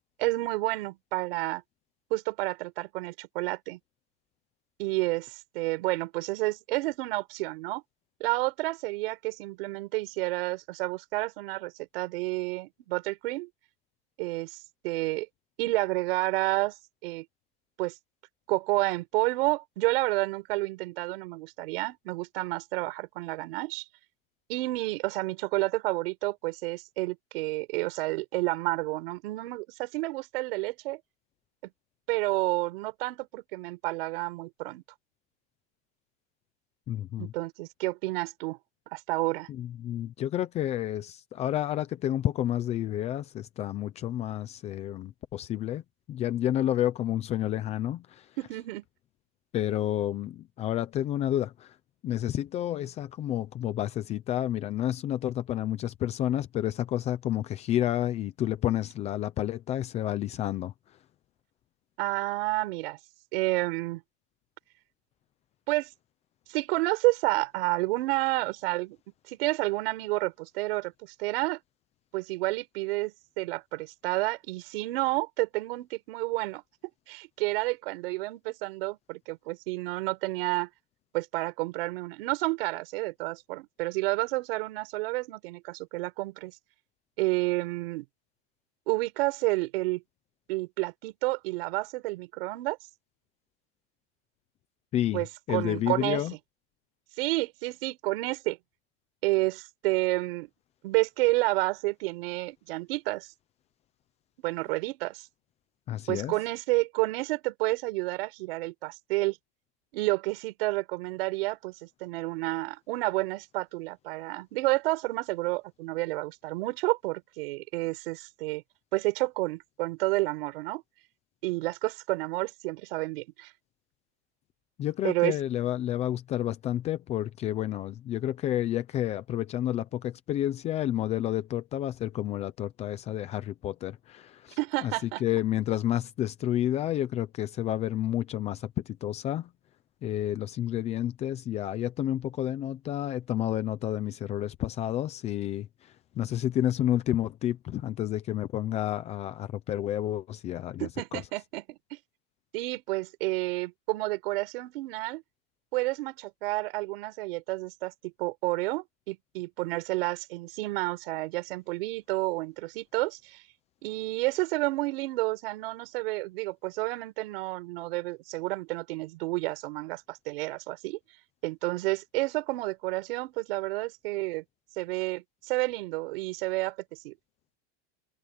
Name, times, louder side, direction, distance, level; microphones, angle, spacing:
voice 1, 0.2-1.6 2.1-3.8 4.8-7.8 8.2-13.5 14.2-14.6 14.8-15.3 15.6-16.7 17.0-17.2 17.8-17.9 18.5-23.9 24.5-31.0 32.1-34.8 37.2-38.6 38.9-39.5 48.4-48.8 62.0-63.0 63.3-64.0 65.7-65.9 66.5-69.0 69.3-70.9 71.2-71.6 72.1-76.6 77.1-80.7 81.1-86.6 87.2-88.1 88.9-90.0 90.5-92.8 95.1-96.2 97.2-98.6 99.2-100.5 100.8-103.3 104.4-105.3 106.1-109.4 109.9-118.6 118.9-120.8 121.4-123.5 125.0-125.3 134.6-135.2 150.8-151.8 152.5-155.2 155.7-163.4 163.8-171.0 171.4-174.4 174.8-176.8 177.0-177.1, right 21 dB, 60° right, 6.2 m, -30 dB
voice 2, 36.9-37.3 39.5-45.8 46.1-48.3 49.5-51.8 52.0-60.7 94.9-96.3 105.9-106.4 124.8-139.5 140.0-151.2, left 12 dB, 20° left, 0.7 m, -30 dB
supercardioid pair, 180°, 33 cm